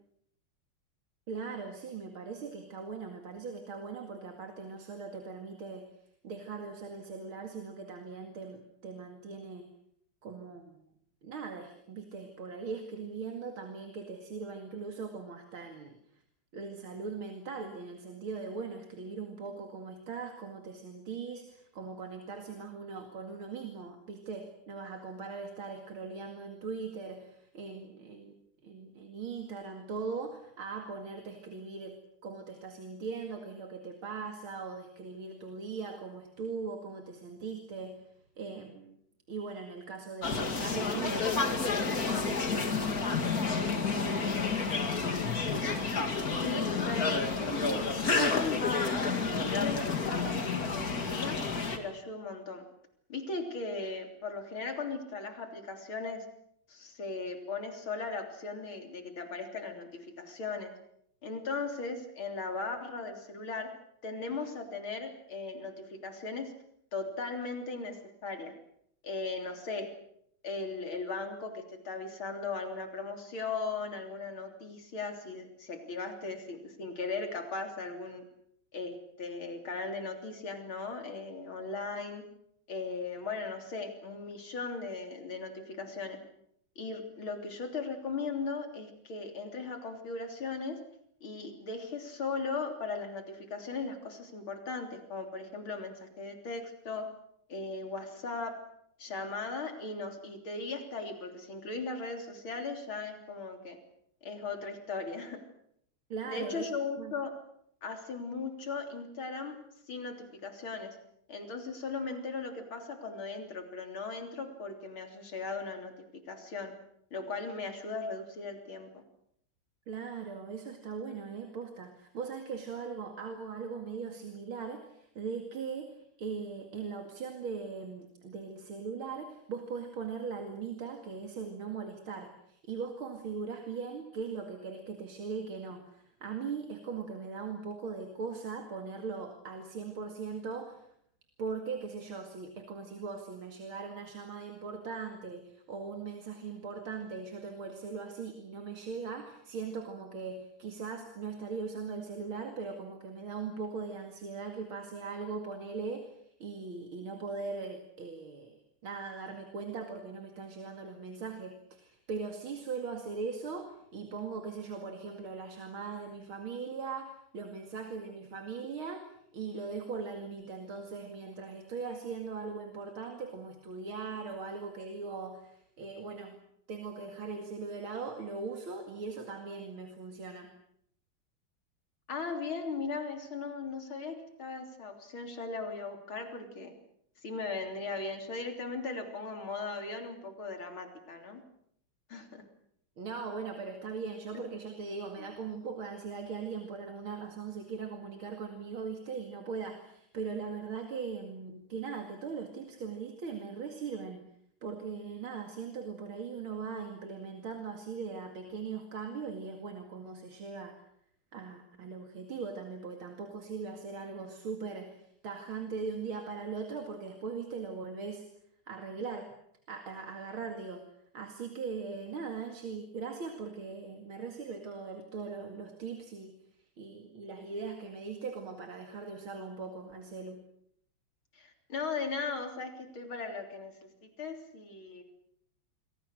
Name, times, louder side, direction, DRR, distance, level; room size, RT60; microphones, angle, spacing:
voice 1, 1.3-5.9 6.2-9.7 10.2-10.8 11.2-16.2 16.5-28.3 28.6-38.0 38.4-39.0 39.3-42.7 43.0-44.6 106.1-106.7 107.0-107.1 119.9-140.9 141.4-158.6 158.8-176.4 176.7-180.5 193.0-204.3 204.6-210.8 211.3-218.3 218.7-219.3 219.7-226.4 226.8-230.4, right 5 dB, 85° right, 5 dB, 3.1 m, -40 dB
sound 1, 40.2-51.8, left 4 dB, 45° left, 2.8 m, -30 dB
voice 2, 46.4-51.4 51.8-52.7 53.1-56.3 56.7-60.7 61.2-63.7 64.0-66.5 66.9-68.5 69.0-69.9 70.4-78.2 78.7-82.2 82.7-86.2 86.8-90.8 91.2-97.1 97.5-98.6 99.0-103.8 104.2-105.4 106.3-107.3 107.8-109.6 109.9-111.0 111.3-115.9 116.3-116.7 117.1-119.0 182.1-186.7 187.2-191.4 192.1-192.4 195.2-195.3 231.3-235.0, left 4 dB, 80° left, 5 dB, 4.2 m, -38 dB
29.0 x 23.0 x 6.5 m, 0.70 s
omnidirectional pair, 2.2 m